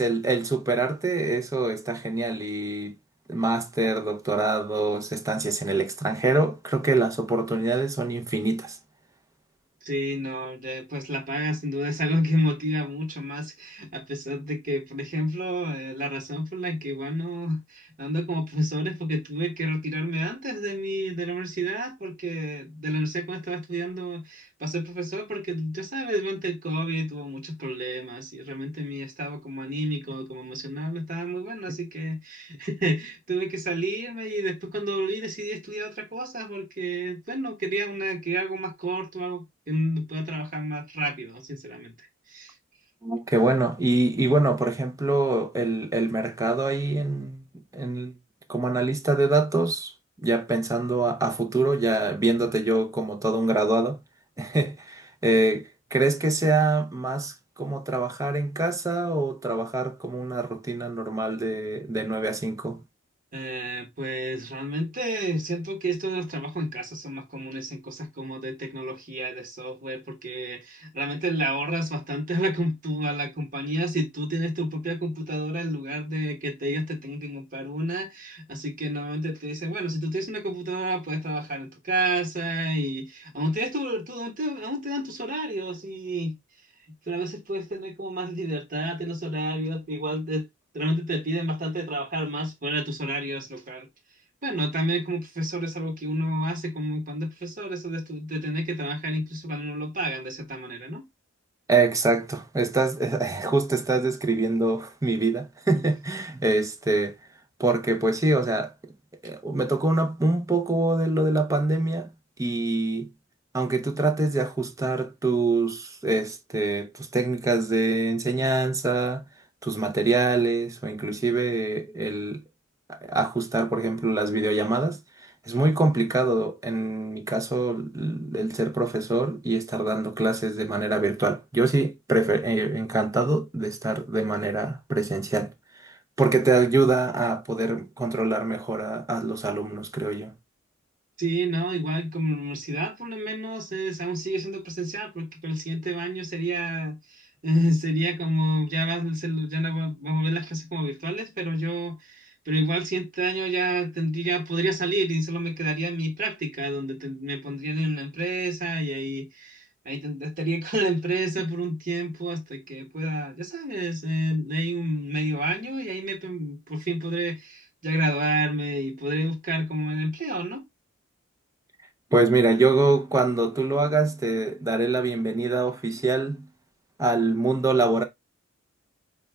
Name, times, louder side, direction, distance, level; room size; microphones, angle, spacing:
voice 1, 0.0-3.0 3.3-8.8 43.0-47.4 47.7-48.1 48.5-49.9 50.2-54.0 54.4-62.8 101.7-107.2 107.6-108.7 109.2-112.1 112.4-113.1 113.5-119.2 119.6-122.4 122.9-140.3 172.1-176.4 177.0-178.0, right 2 dB, 15° right, 0.5 m, -25 dB
voice 2, 9.8-41.9 42.3-42.5 63.3-86.3 87.1-90.5 90.7-93.9 94.4-101.0 105.7-105.8 141.2-170.6, right 1 dB, 40° right, 1.1 m, -29 dB
5.3 x 2.3 x 3.3 m
head